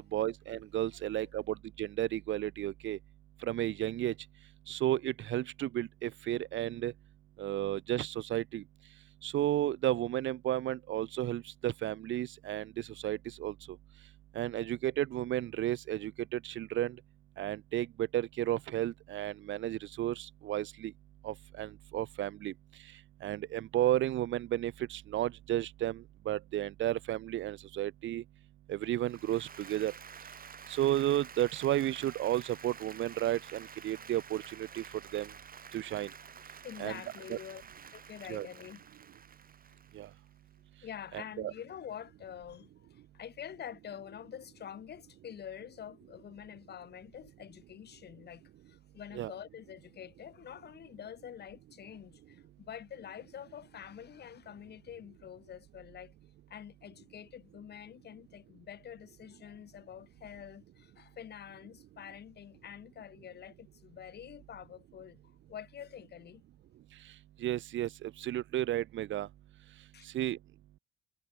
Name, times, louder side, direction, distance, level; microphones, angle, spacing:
voice 1, 0.1-3.0 3.4-4.1 4.7-6.9 7.4-8.6 9.2-13.5 14.3-17.0 17.4-20.9 21.2-22.5 23.2-28.2 28.7-29.9 30.7-34.8 35.1-35.3 35.7-36.1 36.8-36.9 37.3-37.4 38.3-38.5 39.9-40.1 41.1-41.5 49.1-49.3 67.4-69.3 70.1-70.4, right 13 dB, 70° right, 0.9 m, -33 dB
Applause, 29.0-40.4, right 6 dB, 45° right, 6.2 m, -50 dB
voice 2, 36.6-37.6 37.9-38.8 40.8-56.1 56.5-65.2 65.5-66.4 69.9-70.1, left 9 dB, 55° left, 1.6 m, -47 dB
cardioid pair, 90°, 20 cm